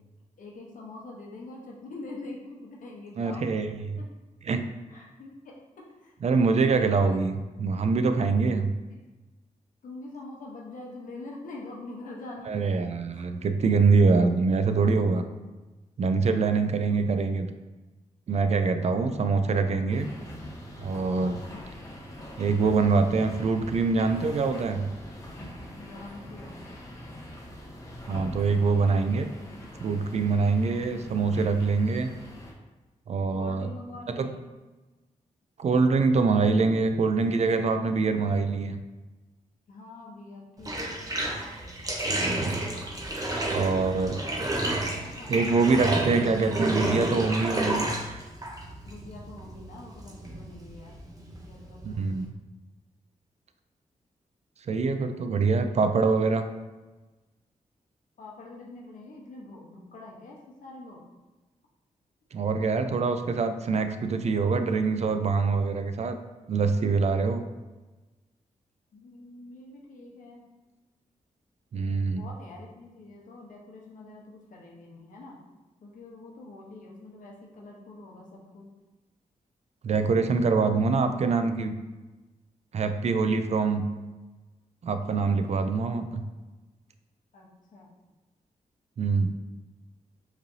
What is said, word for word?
एक-एक समोसा दे देंगे और चटनी दे देंगे, कहेंगे खाओ। अरे! अरे मुझे क्या खिलाओगी? हम भी तो खाएँगे। तुम भी समोसा बच जाए तो ले लेना, नहीं तो अपने घर जाना। अरे यार कितनी गंदी बात है, ऐसा थोड़ी होगा। ढंग से प्लानिंग करेंगे करेंगे तो। मैं क्या कहता हूँ समोसे रखेंगे और एक वो बनवाते हैं फ्रूट क्रीम, जानते हो क्या होता है? जानती हूँ। हाँ तो एक वो बनाएंगे, फ्रूट क्रीम बनाएंगे, समोसे रख लेंगे। कोल्ड और ड्रिंक मंगवा मैं लो। तो कोल्ड ड्रिंक तो मंगा ही लेंगे, कोल्ड ड्रिंक की जगह तो आपने बियर मंगाई ली है। हाँ बियर ठीक है। और एक वो भी रखते हैं, क्या कहते हैं, गुजिया तो होंगी होंगी। गुजिया तो होगी ना, वो तो बननी बनेगी यार, गुजिया तो बनेगी। हम्म, सही है फिर तो, बढ़िया है, पापड़ वगैरह। पापड़ भी रखने पड़ेंगे, इतने भु- भुक्कड़ है क्या इसके सारे लोग। और क्या है, थोड़ा उसके साथ स्नैक्स भी तो चाहिए होगा, ड्रिंक्स और भांग वगैरह के साथ। लस्सी भी ला रहे हो। हम्म, ये भी ठीक है। हम्म। बहुत है यार, इतनी चीजें तो, डेकोरेशन वगैरह तो कुछ करेंगे नहीं है ना, क्योंकि वो तो होली है, उसमें तो वैसे ही कलरफुल होगा सब कुछ। डेकोरेशन करवा दूंगा ना आपके नाम की, हैप्पी होली फ्रॉम, आपका नाम लिखवा दूंगा वहाँ पे। अच्छा। हम्म।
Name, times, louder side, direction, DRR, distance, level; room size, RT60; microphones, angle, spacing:
voice 1, 0.4-3.4 4.0-4.1 4.9-6.1 7.0-7.1 8.7-8.8 9.8-12.5 13.1-13.2 16.9-17.0 21.1-21.4 25.7-26.7 33.3-34.4 39.7-40.9 44.1-44.4 45.0-45.7 48.8-52.2 58.2-61.1 68.9-70.5 72.0-75.4 75.8-78.7 84.9-85.1 85.4-85.6 87.3-87.9, left 2 dB, 80° left, -2 dB, 0.9 m, -45 dB
voice 2, 3.2-4.0 4.5-4.7 6.2-7.3 7.6-8.7 12.5-15.2 16.0-17.5 18.3-20.1 20.8-21.4 22.4-24.9 28.1-29.3 29.8-32.1 33.1-33.7 34.1-34.3 35.6-38.8 42.1-42.6 43.5-44.2 45.3-47.9 51.8-52.3 54.7-56.4 62.3-66.2 66.5-67.4 71.7-72.3 79.8-81.7 82.7-83.8 84.8-86.2 89.0-89.3, right 4 dB, 55° right, 8 dB, 0.4 m, -24 dB
sound 1, 19.9-32.5, left 1 dB, 25° left, 1.0 m, -43 dB
Bathtub (filling or washing), 40.6-52.3, right 1 dB, 25° right, 0.9 m, -31 dB
4.9 x 3.3 x 2.7 m, 1.2 s
cardioid pair, 80°, 13 cm